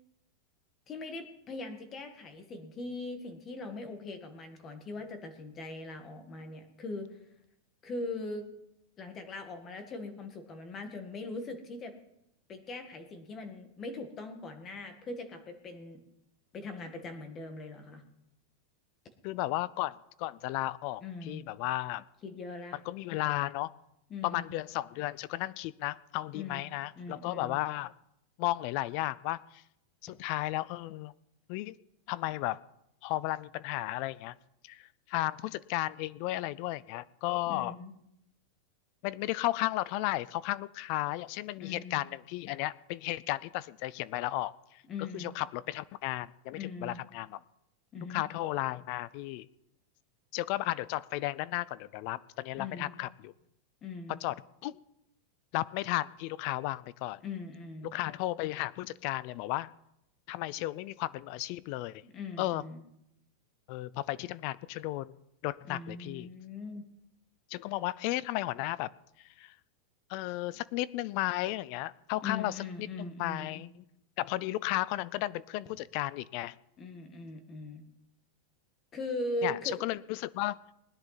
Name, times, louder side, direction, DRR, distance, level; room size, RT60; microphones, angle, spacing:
voice 1, 0.9-7.1 7.8-8.5 9.0-11.9 12.5-16.0 16.5-18.0 21.0-21.5 22.2-22.8 24.1-24.4 26.3-26.6 27.0-27.6 37.5-37.9 41.6-42.0 44.9-45.3 46.5-47.0 47.9-48.3 52.6-52.9 53.8-54.2 57.2-57.9 62.0-62.8 65.7-66.9 72.2-73.6 76.8-77.8 78.9-79.8, left 3 dB, 25° left, 7 dB, 1.7 m, -40 dB
voice 2, 19.2-22.0 22.9-23.7 24.2-27.9 28.4-29.6 30.0-31.1 31.5-31.7 32.1-32.6 33.0-34.3 34.6-37.7 39.0-44.5 45.1-47.4 48.1-49.5 50.3-53.3 54.2-54.4 54.6-54.8 55.5-57.2 57.9-59.7 60.3-62.0 62.4-62.6 63.7-65.1 65.4-66.3 67.5-68.9 69.4-69.5 70.1-73.7 74.2-76.5 79.4-80.6, left 17 dB, 45° left, 21 dB, 0.5 m, -34 dB
20.5 x 10.5 x 4.1 m, 0.81 s
supercardioid pair, 160°, 0 cm